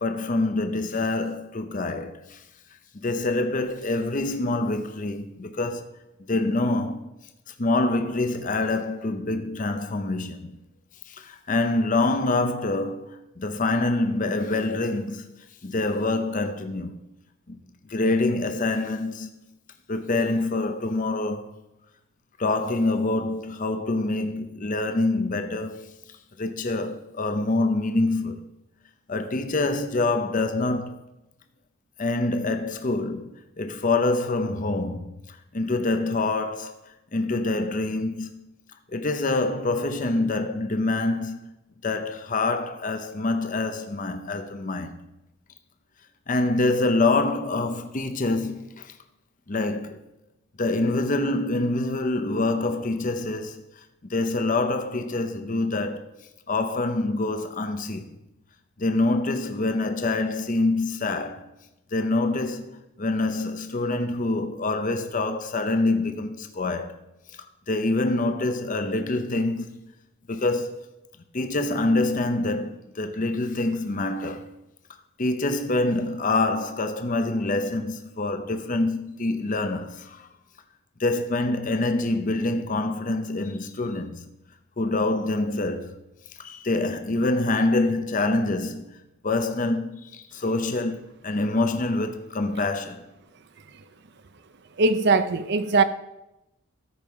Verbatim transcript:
but from the desire to guide. They celebrate every small victory because they know small victories add up to big transformation. And long after the final be- bell rings, their work continue, grading assignments, preparing for tomorrow, talking about how to make learning better, richer, or more meaningful. A teacher's job does not end at school, it follows from home, into their thoughts, into their dreams. It is a profession that demands that heart as much as, mi- as the mind. And there's a lot of teachers, like the invisible invisible work of teachers is there's a lot of teachers do that often goes unseen. They notice when a child seems sad. They notice when a s- student who always talks suddenly becomes quiet. They even notice a little things because teachers understand that that little things matter. Teachers spend hours customizing lessons for different te- learners. They spend energy building confidence in students who doubt themselves. They even handle challenges, personal, social, and emotional, with compassion. Exactly, exactly.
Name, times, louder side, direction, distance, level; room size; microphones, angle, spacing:
voice 1, 0.0-2.4 2.9-6.0 6.3-7.1 7.6-10.6 11.1-15.3 15.6-17.0 17.5-17.6 17.9-19.3 19.9-21.6 22.4-25.9 26.4-28.4 29.1-31.0 32.0-38.4 38.9-41.5 41.8-45.0 46.3-48.9 49.5-50.0 50.6-53.6 54.1-56.1 56.5-58.2 58.8-61.5 61.9-67.0 67.7-69.8 70.3-70.9 71.3-74.5 75.2-80.3 81.0-84.2 84.8-86.0 86.4-93.0, left 2 dB, 35° left, 0.7 m, -26 dB
voice 2, 94.8-95.8, right 3 dB, 50° right, 0.6 m, -20 dB
14.0 x 4.7 x 5.5 m
head